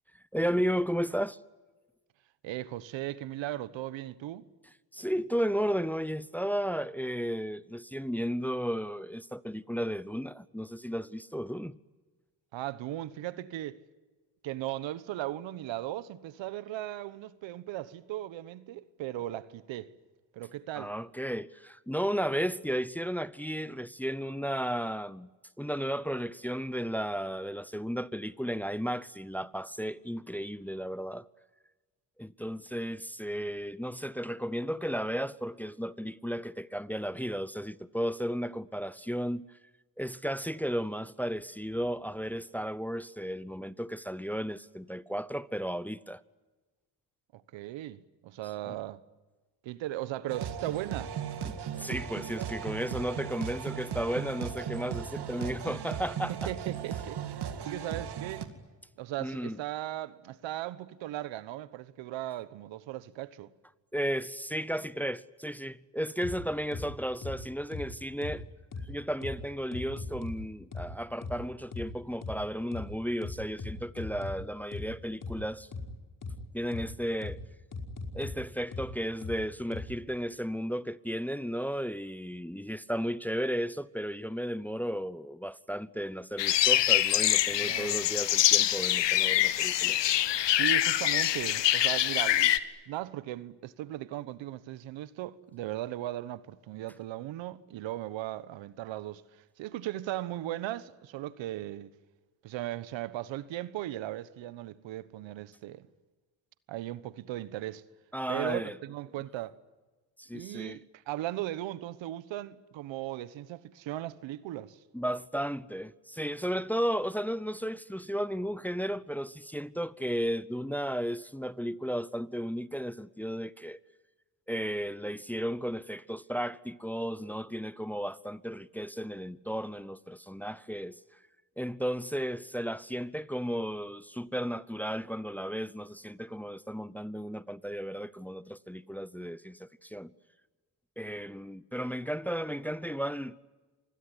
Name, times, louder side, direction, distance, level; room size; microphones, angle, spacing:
voice 1, 0.3-1.4 4.9-11.8 20.7-25.3 25.6-31.3 32.2-39.5 40.0-46.2 48.7-48.8 51.4-56.5 59.2-59.6 63.9-68.4 68.9-75.7 76.5-77.4 78.1-90.0 108.1-108.8 110.2-110.8 114.9-123.8 124.5-131.0 131.6-140.1 141.0-143.4, equal, 5° left, 0.7 m, -34 dB
voice 2, 2.4-4.5 12.5-13.8 14.4-19.9 20.3-20.9 47.3-49.0 49.6-51.1 56.3-57.2 57.6-58.5 59.0-63.5 87.6-88.1 90.5-92.6 92.9-101.9 102.4-105.8 106.7-107.8 108.3-109.5 110.3-114.8, right 14 dB, 80° right, 1.2 m, -37 dB
sound 1, 50.3-58.5, right 8 dB, 60° right, 2.4 m, -37 dB
sound 2, 66.2-66.3 66.7-66.8 67.2-67.3 67.7-67.8 68.2-68.3 68.7-68.8 69.2-69.3 69.7-70.3 70.7-70.8 71.2-71.3 71.7-71.8 72.2-72.3 72.7-72.8 73.2-74.3 74.7-74.8 75.2-75.3 75.7-75.8 76.2-76.3 76.7-76.8 77.2-77.3 77.7-78.3 78.7-78.8 79.2-79.3 79.7-79.8, left 4 dB, 45° left, 5.3 m, -38 dB
sound 3, 86.4-92.6, left 13 dB, 70° left, 1.3 m, -25 dB
26.0 x 21.0 x 9.8 m
cardioid pair, 75°, 44 cm